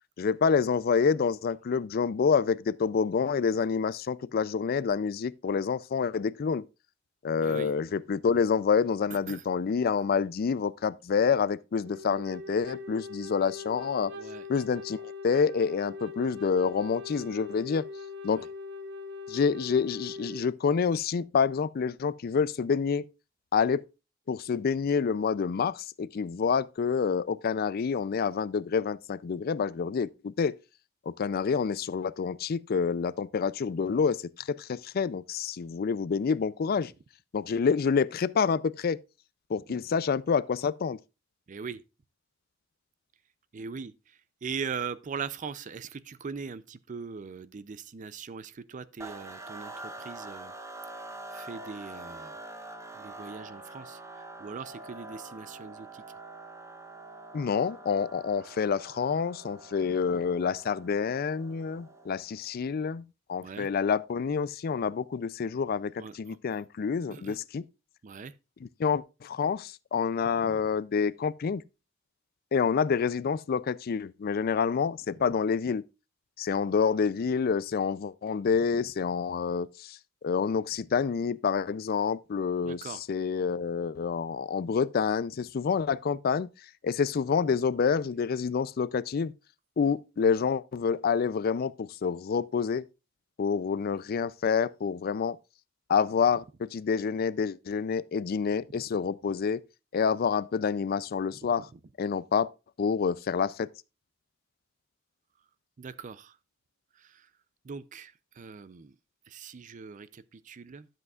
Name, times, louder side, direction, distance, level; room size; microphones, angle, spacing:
voice 1, 0.2-6.6 7.2-14.1 14.5-17.9 18.2-18.4 19.3-23.1 23.5-23.8 24.3-30.6 31.1-36.9 37.3-39.0 39.5-41.0 57.3-63.0 63.3-67.7 68.6-71.6 72.5-75.8 76.4-86.5 86.8-89.3 89.8-92.9 93.4-95.4 95.9-99.6 99.9-101.7 102.0-102.5 102.8-103.7, left 6 dB, 50° left, 0.4 m, -28 dB
voice 2, 7.4-7.7 9.1-9.4 14.1-14.4 18.3-18.5 39.7-39.8 41.5-41.8 43.5-50.5 51.3-52.3 53.0-56.0 63.4-63.7 66.0-66.4 67.1-67.4 68.0-68.3 70.4-70.6 82.6-83.0 101.3-101.8 105.8-106.4 107.0-107.3 107.6-108.9 109.3-110.9, right 5 dB, 40° right, 0.4 m, -41 dB
Wind instrument woodwind instrument, 11.8-20.5, left 4 dB, 60° right, 0.9 m, -41 dB
sound 1, 49.0-62.4, right 2 dB, 15° right, 0.9 m, -45 dB
12.0 x 7.8 x 2.4 m
head